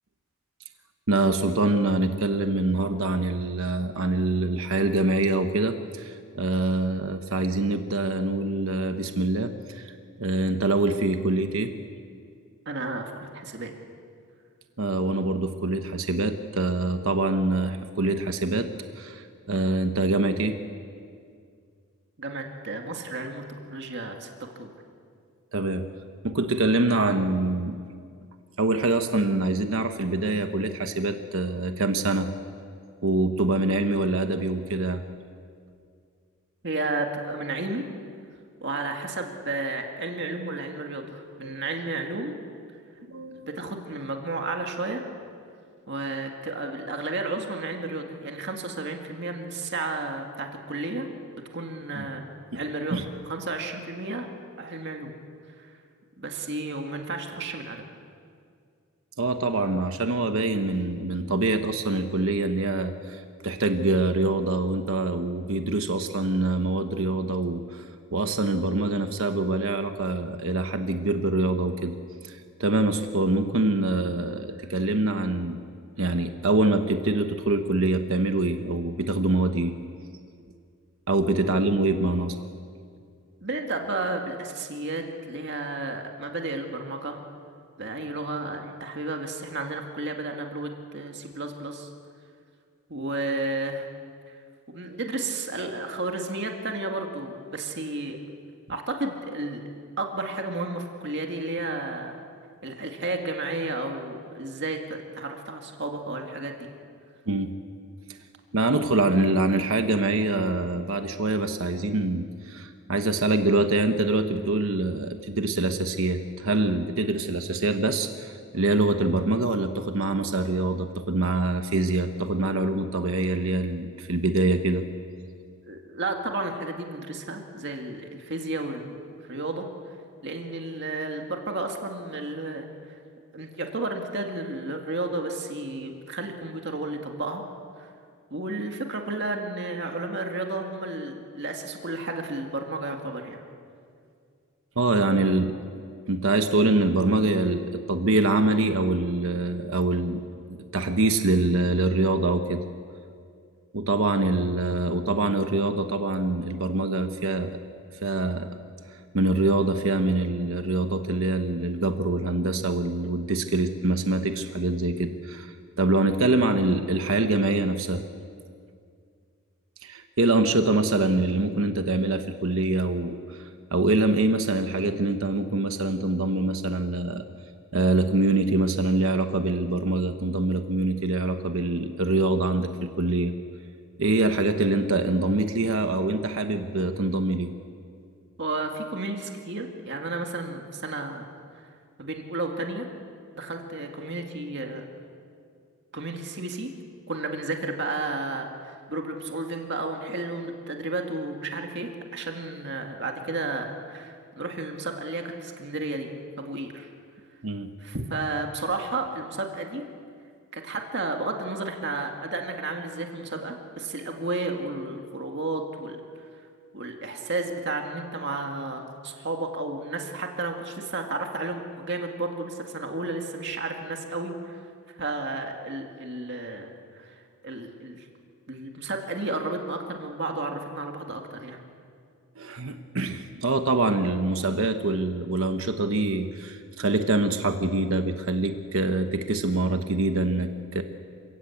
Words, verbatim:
أنا سلطان هنتكلم النهاردة عن ال عن الحياة الجامعية وكده. آه، فعايزين نبدأ نقول آه، بسم الله. آه، أنت الأول في كلية إيه؟ انا في كليه حسابات. آه، وأنا برضو في كلية حاسبات. آه، طبعا إحنا في كلية حاسبات. آه، أنت جامعة إيه؟ جامعه مصر للعلوم والتكنولوجيا في ستة اكتوبر. تمام. ممكن تكلمنا عن أول حاجة، أصلا عايزين نعرف في البداية كلية حاسبات آه، كام سنة، وبتبقى من علمي ولا أدبي وكده؟ هي بتبقى من علمي، وعلى حسب آه، علم علوم ولا علم رياضه. من علم علوم بتاخد من مجموع اعلى شويه، وبتبقى بالاغلبيه العظمى من علم رياضه، يعني خمسة وسبعين في المية من الساعه بتاعه الكليه بتكون آه، علم رياضه، وخمسة وعشرين في المية علم علوم. بس وما ينفعش تخش من ادبي. اه طبعا، عشان هو باين من من طبيعة اصلا الكلية ان هي بتحتاج رياضة، وانت وبيدرسوا اصلا مواد رياضة و... واصلا البرمجة نفسها بيبقى ليها علاقة الى حد كبير بالرياضة وكده. تمام يا سلطان، ممكن آه، تكلمنا عن يعني اول ما بتبتدوا تدخلوا الكلية بتعملوا ايه، او بتاخدوا مواد ايه، او بتتعلموا ايه بمعنى اصح؟ بنبدأ بقى بالأساسيات اللي هي مبادئ البرمجة بأي لغة أنت حاببها، بس إحنا عندنا في الكلية بدأنا بلغة سي بلس بلس، و وبندرس ال- خوارزميات تانية برضو. بس أعتقد ال- أكبر حاجة مهمة في الكلية دي اللي هي ال- الحياة الجامعية، أو إزاي ت- تعرفت على أصحابك أو الحاجات دي. مم. ما هندخل عن ال- عن الحياة الجامعية بعد شوية، بس عايزين عايز أسألك دلوقتي، يعني أنت دلوقتي بتقول آه، بتدرس الأساسيات، هل بتدرس الأساسيات بس اللي هي لغة البرمجة، ولا بتاخد معاها مثلا رياضة، بتاخد معاها فيزياء، بتاخد معاها العلوم الطبيعية اللي هي في البداية كده؟ لا طبعا الحاجات دي بندرسها زي ال- الفيزياء والرياضة، لأن ال- البرمجة أصلا ال- يعتبر امتداد لل- للرياضة، بس بتخلي الكمبيوتر هو اللي يطبقها. والفكرة كلها إن علماء الرياضة هم اللي أسسوا كل حاجة في البرمجة يعتبر يعني. اه يعني ال... انت عايز تقول ان البرمجة هي التطبيق العملي او ال... او التحديث لل... للرياضة او كده. وطبعا ال... وطبعا الرياضة، طبعا البرمجة فيها فيها من الرياضة، فيها من الرياضات اللي هي الجبر والهندسة وال- والديسكريت ماثماتكس وحاجات زي كده. طب لو هنتكلم عن ال- الحياة الجامعية نفسها، ايه الأنشطة مثلا اللي ممكن انت تعملها في الكلية، او او ايه لم ايه مثلا الحاجات اللي انت ممكن مثلا تنضم مثلا ل لكوميونيتي مثلا ليها علاقة بالبرمجة، تنضم لكوميونيتي ليها علاقة بالرياضة عندك في الكلية؟ ايه هي الحاجات اللي انت انضميت ليها او انت حابب تنضم ليها؟ وفي كوميونيتيز كتير، يعني أنا مثلا في سنة ما بين أولى وتانية دخلت كوميونيتي كوميونيتي سي بي سي. كنا بنذاكر بقى بروبلم سولفينج بقى، ونحل ونتدريبات ومش عارف ايه، عشان بعد كده نروح للمسابقة اللي هي كانت في اسكندرية دي في أبو قير. مم. فبصراحة المسابقة دي كانت، حتى بغض النظر احنا أدائنا كان عامل ازاي في المسابقة، بس الأجواء والخروجات وال... والإحساس بتاع إن أنت مع صحابك أو الناس، حتى لو مش لسه اتعرفت عليهم جامد برضه، لسه في سنة أولى لسه مش عارف الناس قوي. ف ال... ال... ال... ال- المسابقة دي قربتنا أكتر من بعض وعرفتنا على بعض أكتر يعني. اه طبعا، المسابقات وال- والأنشطة دي بتخليك تعمل صحاب جديدة، بتخليك آه، تكتسب مهارات جديدة، انك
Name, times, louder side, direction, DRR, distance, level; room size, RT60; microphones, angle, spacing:
voice 1, 1.1-9.9 10.2-11.7 14.8-18.7 19.0-20.6 25.5-25.9 26.2-27.8 28.6-32.3 33.0-35.0 41.4-41.6 43.1-43.5 52.0-52.1 52.5-52.6 52.9-53.1 59.2-67.8 68.1-71.9 72.2-75.6 76.0-79.7 81.1-82.4 107.3-107.5 108.5-124.9 144.8-145.5 146.1-150.2 150.5-152.6 153.7-157.6 158.0-158.5 159.1-168.0 169.8-177.2 177.7-183.3 184.0-187.5 207.4-207.7 232.4-240.8, right 2 dB, 70° right, 8 dB, 1.1 m, -25 dB
voice 2, 12.7-13.7 22.2-24.3 24.6-24.7 36.6-37.9 38.6-42.4 43.4-45.0 45.9-51.1 51.5-52.3 52.5-53.0 53.3-54.3 54.6-55.1 55.6-55.7 56.2-57.8 81.3-81.7 83.4-87.2 87.8-91.9 92.9-93.9 94.3-94.4 94.7-98.2 98.7-99.7 100.0-102.2 102.6-106.7 125.7-129.0 129.2-129.7 130.2-132.7 133.3-137.4 137.8-137.9 138.3-143.4 188.4-191.3 192.0-192.9 193.4-194.8 195.9-196.7 197.1-206.1 206.4-206.9 207.8-209.9 210.5-216.0 216.7-224.7 225.0-228.1 228.5-231.6, right 2 dB, 50° right, 3 dB, 2.0 m, -32 dB
28.0 x 16.5 x 8.6 m, 2.2 s
head